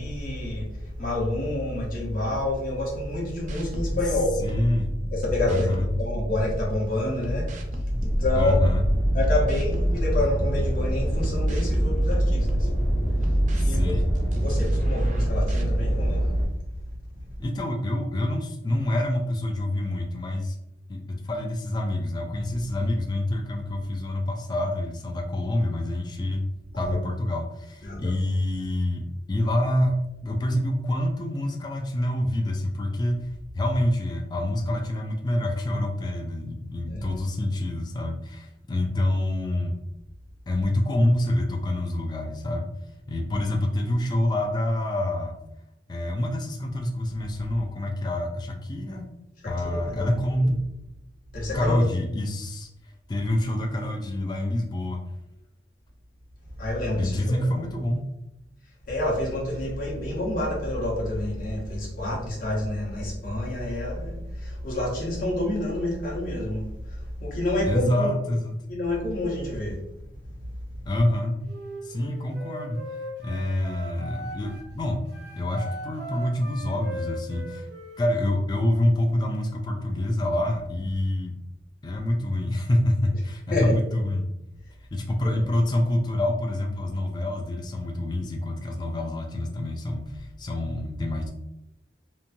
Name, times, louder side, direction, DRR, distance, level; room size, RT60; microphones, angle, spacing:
voice 1, 0.0-4.4 5.1-8.6 9.1-12.7 13.2-13.4 13.6-14.0 14.3-16.3 22.8-22.9 26.8-27.0 27.8-28.1 36.9-37.2 49.6-50.1 50.4-50.5 51.3-51.8 56.6-57.4 58.9-68.1 68.7-69.8 70.7-70.8 83.5-83.8 85.2-85.4, left 1 dB, 55° left, -4 dB, 0.9 m, -28 dB
sound 1, 3.4-6.8 7.2-10.8 11.2-15.7, equal, 45° right, 0.4 m, -31 dB
voice 2, 4.1-4.9 5.4-5.9 8.4-8.8 13.6-14.1 17.4-20.6 20.9-26.4 26.8-33.3 33.5-39.7 40.5-42.7 43.1-45.4 45.9-49.1 49.5-50.6 51.5-52.7 53.1-55.0 56.9-58.1 67.6-68.5 70.8-71.5 71.8-72.9 73.2-75.0 75.3-77.7 78.0-81.4 81.8-84.3 84.9-91.3, left 1 dB, 25° left, 3 dB, 0.3 m, -26 dB
sound 2, 7.9-16.4, right 1 dB, 85° left, 0.7 m, -25 dB
Wind instrument woodwind instrument, 71.4-74.7 75.1-78.5, right 1 dB, 85° right, 0.8 m, -39 dB
2.9 x 2.2 x 2.6 m, 0.86 s
head